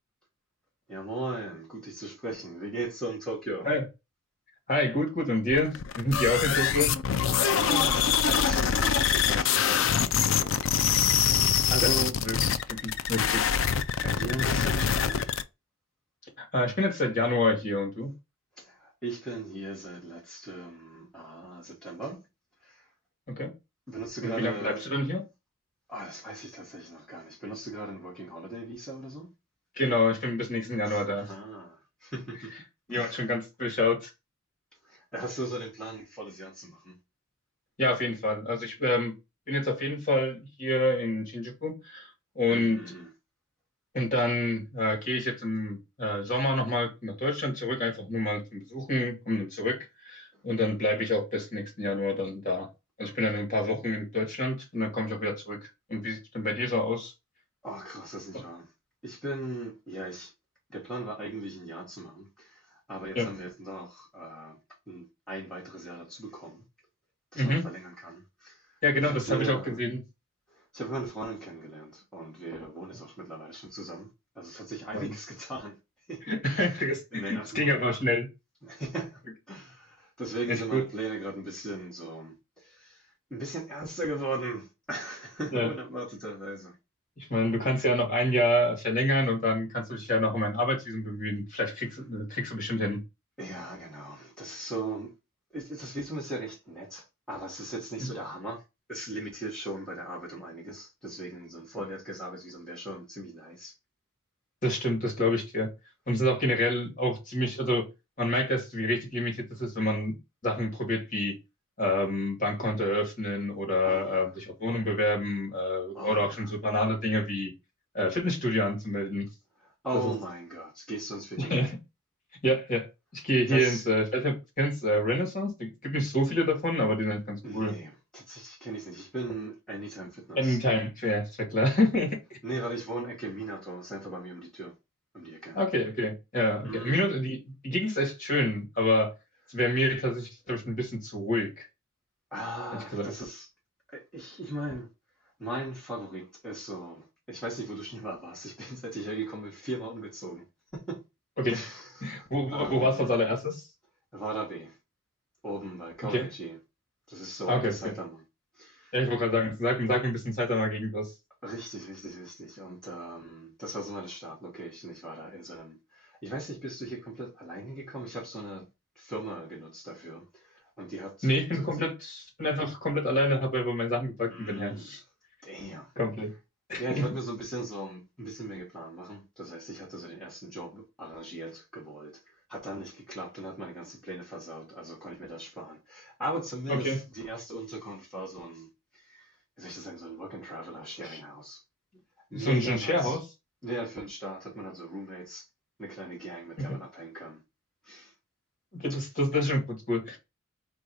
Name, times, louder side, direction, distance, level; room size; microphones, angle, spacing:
voice 1, 0.9-3.7 7.4-12.1 14.0-15.3 18.6-22.2 22.6-22.9 23.9-24.8 25.9-29.3 30.8-32.6 32.9-33.2 34.8-37.0 42.5-43.1 57.6-58.7 59.0-60.3 60.7-64.6 64.9-66.6 67.3-69.8 70.5-74.1 74.3-75.8 76.1-76.7 77.1-77.8 78.6-79.2 79.5-86.8 93.4-95.2 95.5-98.6 98.9-103.7 113.8-114.3 115.9-116.5 119.6-121.6 123.5-123.9 127.4-130.6 132.4-134.7 135.1-135.6 136.6-137.1 142.3-143.5 143.9-144.9 145.4-150.5 150.7-151.0 151.5-153.1 154.1-154.8 155.4-156.6 157.1-158.2 158.5-158.9 161.4-168.7 168.9-171.9 174.3-175.0 175.4-175.9 176.8-191.6 192.3-193.2 193.6-195.5 195.8-197.4 197.8-198.1 198.9-199.0, right 2 dB, 5° left, 1.6 m, -38 dB
voice 2, 4.7-6.9 11.8-11.9 12.2-12.4 12.7-13.4 16.4-18.1 23.4-23.5 24.2-25.2 29.8-31.3 32.9-34.1 37.8-39.1 39.5-42.1 42.4-42.8 43.9-52.7 53.0-57.1 63.2-63.3 67.4-67.6 68.8-70.0 74.9-75.1 76.3-78.3 80.5-80.8 85.5-85.7 87.2-93.0 98.0-98.1 104.6-105.7 106.1-107.8 108.2-110.1 110.4-111.3 111.8-117.5 117.9-119.3 120.0-120.1 121.4-121.8 122.4-122.9 123.1-127.7 130.4-132.1 135.5-137.4 137.6-139.1 139.5-141.7 142.9-143.1 151.4-151.6 152.0-153.6 156.1-156.3 157.5-157.9 158.9-161.1 171.2-175.0 176.0-176.3 176.7-177.0 186.7-187.0 192.3-193.2 198.7-200.2, left 1 dB, 40° left, 1.9 m, -28 dB
sound 1, 5.5-15.4, left 8 dB, 70° left, 0.4 m, -25 dB
4.4 x 2.6 x 4.6 m
head